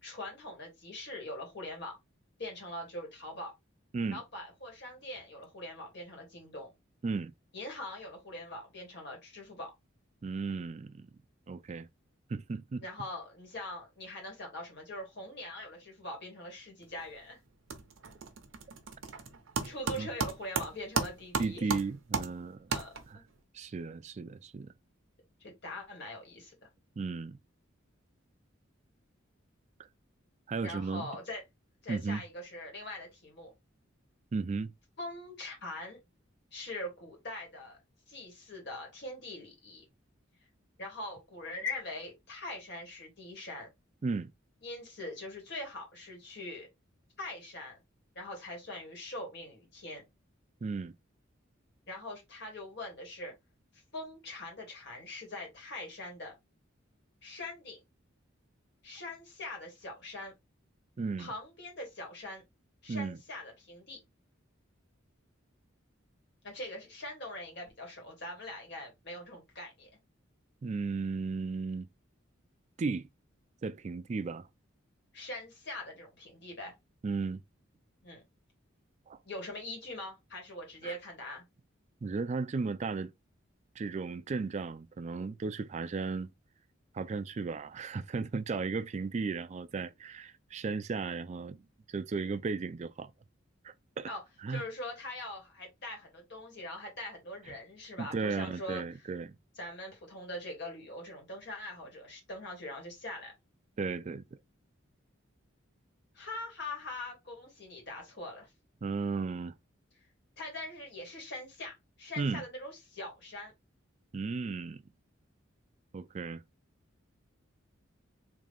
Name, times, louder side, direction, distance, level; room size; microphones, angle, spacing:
voice 1, 0.0-2.0 2.4-3.5 4.1-6.7 7.5-9.7 12.8-17.4 19.6-21.8 22.7-22.9 25.4-26.7 30.6-31.4 31.8-33.5 35.0-36.0 36.5-37.8 38.1-39.8 40.8-43.7 44.6-46.7 47.2-47.8 48.2-50.0 51.9-53.3 53.7-56.3 57.2-57.8 58.8-60.3 61.2-62.4 62.8-64.0 66.4-69.9 75.1-76.7 78.0-78.2 79.3-81.4 94.1-94.2 94.5-98.8 99.6-103.3 106.1-108.5 110.4-113.5, left 1 dB, 55° left, 1.9 m, -42 dB
voice 2, 10.2-11.1 11.5-11.9 12.3-12.8 20.0-20.1 21.4-22.7 23.1-23.2 23.5-24.7 27.0-27.4 30.5-31.1 31.9-32.2 34.3-34.7 44.0-44.3 50.6-50.9 61.0-61.3 62.9-63.2 70.6-71.9 72.8-73.1 73.6-74.5 77.0-77.4 79.1-79.2 80.8-81.0 82.0-83.1 83.8-86.3 86.9-93.1 93.6-94.1 94.4-94.6 98.0-99.3 103.8-104.2 108.8-109.5 112.2-112.4 114.1-114.8 115.9-116.4, right 4 dB, 35° right, 0.3 m, -35 dB
sound 1, 16.8-17.2 17.5-23.3, right 4 dB, 75° right, 0.8 m, -36 dB
3.7 x 2.7 x 3.3 m
head